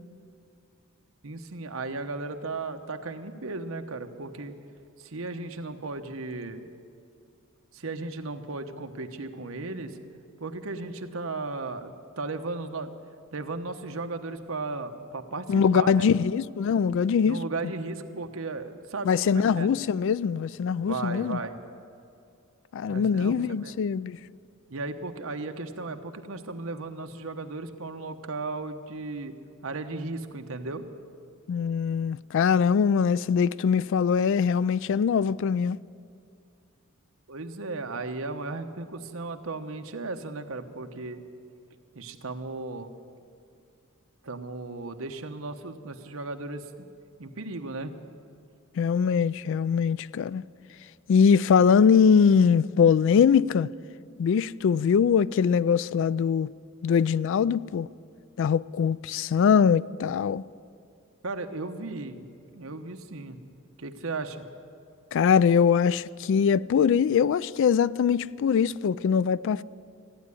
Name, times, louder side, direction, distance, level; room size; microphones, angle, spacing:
voice 1, 1.2-4.5 5.0-6.7 7.7-10.0 10.4-12.9 13.3-16.1 17.3-19.8 20.8-21.6 22.9-23.8 24.7-29.3 29.6-30.8 37.3-41.2 41.9-42.9 44.2-46.7 47.2-47.9 61.2-62.2 62.5-63.4 63.8-64.4, right 3 dB, 70° right, 1.1 m, -35 dB
voice 2, 15.5-17.4 19.1-21.4 22.7-24.2 31.5-35.8 48.8-50.4 51.1-53.7 54.2-56.5 56.8-57.9 58.4-60.4 65.1-69.6, left 6 dB, 60° left, 0.3 m, -22 dB
14.5 x 9.5 x 9.8 m
head